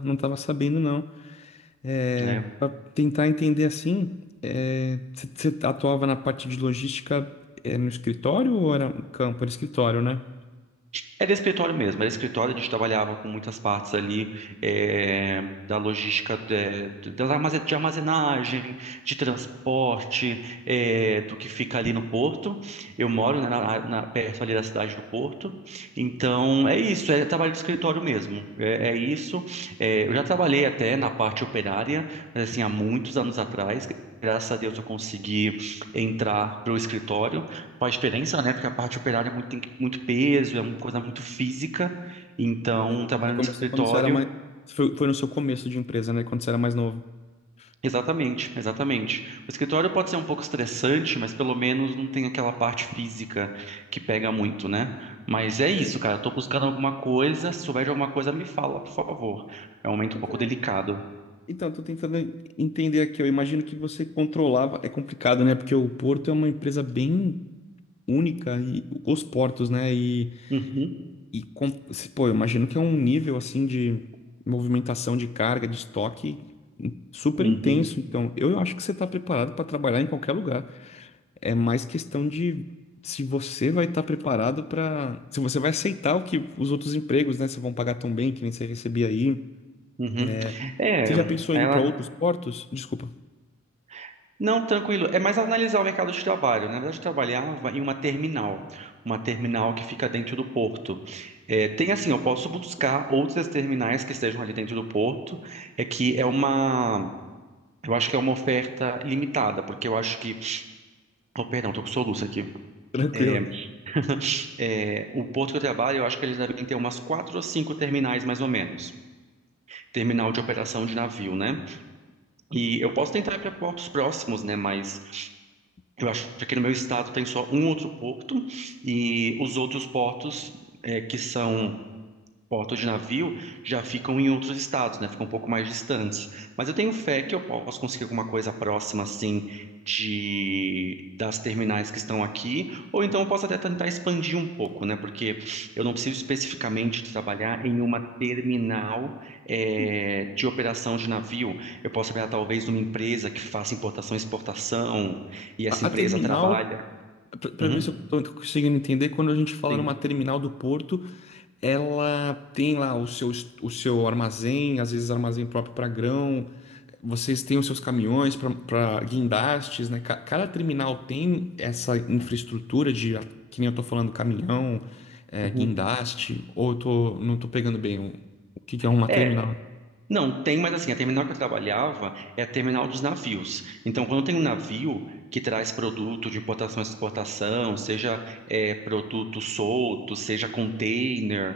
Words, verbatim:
não estava sabendo, não. É, É. para tentar entender assim, é, você você atuava na parte de logística, é, no escritório ou era no campo? Era escritório, né? Era escritório mesmo, era escritório, a gente trabalhava com muitas partes ali é, da logística é, das armazen- de armazenagem, de transporte, é, do que fica ali no porto. Eu moro, né, na, na- perto ali da cidade do Porto, então é isso, é trabalho de escritório mesmo, é, é isso. É, eu já trabalhei até na parte operária, mas assim, há muitos anos atrás. Graças a Deus eu consegui entrar para o escritório, com a diferença, né? Porque a parte operária é muito, tem muito peso, é uma coisa muito física. Então, Você trabalhando no começou quando você era mais. escritório. Foi, foi no seu começo de empresa, né? Quando você era mais novo. Exatamente, exatamente. O escritório pode ser um pouco estressante, mas pelo menos não tem aquela parte física que pega muito, né? Mas é isso, cara. Tô buscando alguma coisa. Se souber de alguma coisa, me fala, por favor. É um momento um pouco delicado. Então, tô tentando entender aqui. Eu imagino que você controlava. É complicado, né? Porque o Porto é uma empresa bem única e os portos, né? E, Uhum. e com- se- pô, eu imagino que é um nível assim de movimentação de carga, de estoque super intenso. Uhum. Então, eu acho que você está preparado para trabalhar em qualquer lugar. É mais questão de se você vai estar preparado para, se você vai aceitar o que os outros empregos, né? Se vão pagar tão bem que nem você recebia aí. Uhum. Você já É, pensou em ir para outros ela. portos? Desculpa. Não, tranquilo. É mais analisar o mercado de trabalho. Na verdade, eu trabalhava em uma terminal, uma terminal que fica dentro do porto. É, tem assim, eu posso buscar outras terminais que estejam ali dentro do porto. É que é uma, eu acho que é uma oferta limitada, porque eu acho que, oh, perdão, estou com soluço aqui. Tranquilo. É, o porto que eu trabalho, eu acho que eles devem ter umas quatro ou cinco terminais mais ou menos. Terminal de operação de navio, né? E eu posso tentar ir para portos próximos, né? Mas eu acho que aqui no meu estado tem só um outro porto e os outros portos é, que são portos de navio já ficam em outros estados, né? Ficam um pouco mais distantes. Mas eu tenho fé que eu posso conseguir alguma coisa próxima, assim, de das terminais que estão aqui, ou então eu posso até tentar expandir um pouco, né? Porque eu não preciso especificamente de trabalhar em uma terminal é, de operação de navio. Eu posso trabalhar talvez numa empresa que faça importação e exportação, e essa A, a empresa terminal, trabalha. para ver se eu Uhum. estou conseguindo entender, quando a gente fala numa Sim. terminal do porto, ela tem lá o seu, es- o seu armazém, às vezes armazém próprio para grão, vocês têm os seus caminhões para guindastes, né? Ca- Cada terminal tem essa infraestrutura de, que nem eu estou falando, caminhão, é, Uhum. guindaste, ou eu tô, não estou pegando bem o, o que que é uma terminal? É, não, tem, mas assim, a terminal que eu trabalhava é a terminal dos navios. Então, quando tem um navio que traz produto de importação e exportação, seja é, produto solto, seja container,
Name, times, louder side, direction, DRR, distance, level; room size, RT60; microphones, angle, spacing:
voice 1, 0.0-1.5 1.8-4.2 4.4-7.3 7.6-10.2 43.0-43.1 43.4-44.3 44.7-47.0 55.8-55.9 60.3-60.5 61.5-67.4 68.1-70.5 71.3-74.0 74.5-76.4 76.8-81.1 81.4-82.7 83.0-89.4 90.2-90.5 91.1-93.1 112.9-113.5 149.8-149.9 155.7-156.6 157.3-173.3 173.5-178.2 178.7-179.5, left 3 dB, 30° left, 16 dB, 0.3 m, -26 dB
voice 2, 2.2-2.5 10.9-33.9 34.2-44.2 47.8-61.0 70.5-70.9 77.4-77.8 90.0-91.3 91.5-91.9 93.9-94.1 94.4-107.1 107.8-110.6 111.3-112.5 113.1-118.9 119.7-121.8 122.5-125.3 126.0-130.5 130.8-131.7 132.5-156.8 157.6-157.8 159.7-159.8 175.4-175.7 178.8-179.3 180.1-185.0 185.3-191.5, right 3 dB, 35° right, 10 dB, 0.7 m, -27 dB
13.5 x 6.7 x 8.6 m, 1.3 s
head